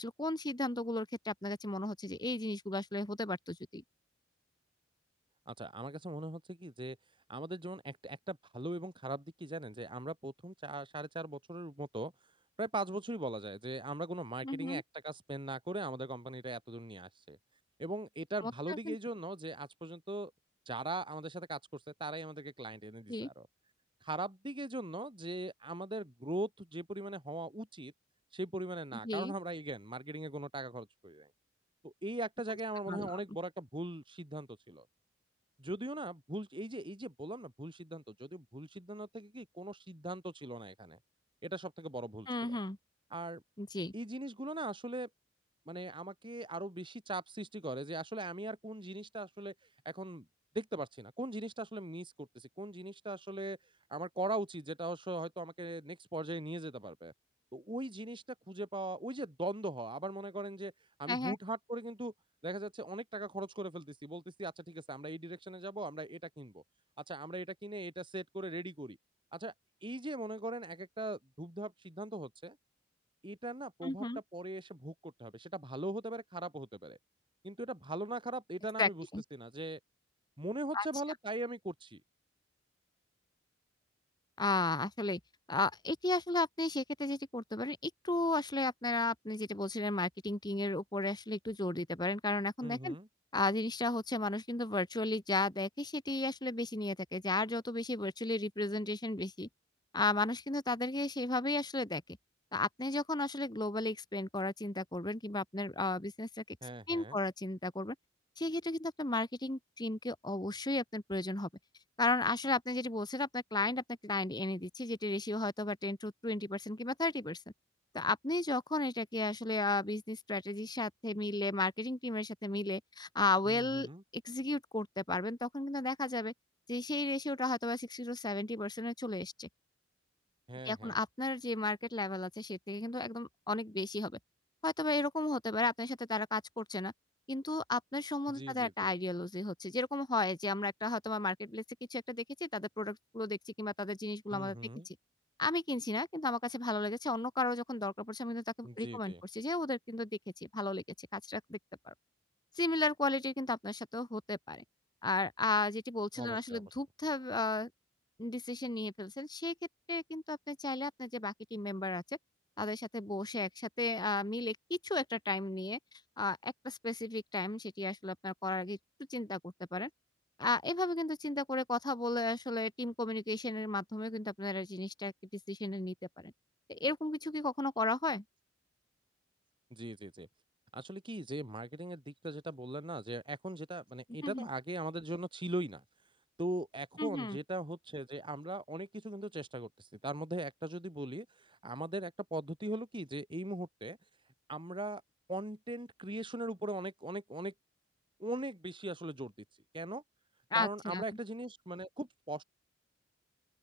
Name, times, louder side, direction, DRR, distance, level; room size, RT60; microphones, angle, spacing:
voice 1, 0.0-3.8 14.4-14.8 18.4-19.0 23.1-23.3 29.0-29.3 32.9-33.2 42.3-42.8 43.6-43.9 61.1-61.4 73.8-74.2 78.8-79.2 80.7-80.9 84.4-85.2 85.5-93.0 93.3-99.5 99.9-102.0 102.5-106.6 106.9-108.0 108.4-111.5 112.0-117.4 117.9-126.3 126.7-129.5 130.6-134.1 134.6-136.9 137.3-141.6 141.9-144.6 144.9-145.0 145.4-150.1 150.4-151.6 151.9-152.0 152.5-154.6 155.0-157.7 158.2-159.5 159.9-162.2 162.6-168.8 169.1-169.9 170.4-175.1 175.5-175.9 176.2-176.3 176.7-178.2 184.2-184.5 187.0-187.4 200.5-201.0, left 2 dB, 20° left, 2.0 m, -34 dB
voice 2, 5.5-7.0 7.3-12.1 12.6-17.4 17.8-20.3 20.7-21.6 22.0-23.5 24.0-27.9 28.3-31.3 31.8-34.9 35.6-41.0 41.4-42.6 43.1-43.4 43.9-45.1 45.7-49.5 49.9-50.3 50.5-53.6 53.9-57.1 57.5-60.7 61.0-62.1 62.4-66.6 67.1-69.0 69.3-69.5 69.8-72.6 73.2-74.1 74.3-77.0 77.4-79.0 79.4-79.8 80.4-82.0 92.6-93.1 106.6-107.2 123.5-124.0 130.5-131.0 138.3-138.9 144.3-144.9 148.6-149.2 156.2-156.6 179.7-180.3 180.7-185.8 186.4-194.0 194.5-195.0 195.3-197.5 198.2-199.3 199.7-200.0 200.5-202.4, right 1 dB, 25° right, 5.5 m, -40 dB
open air
head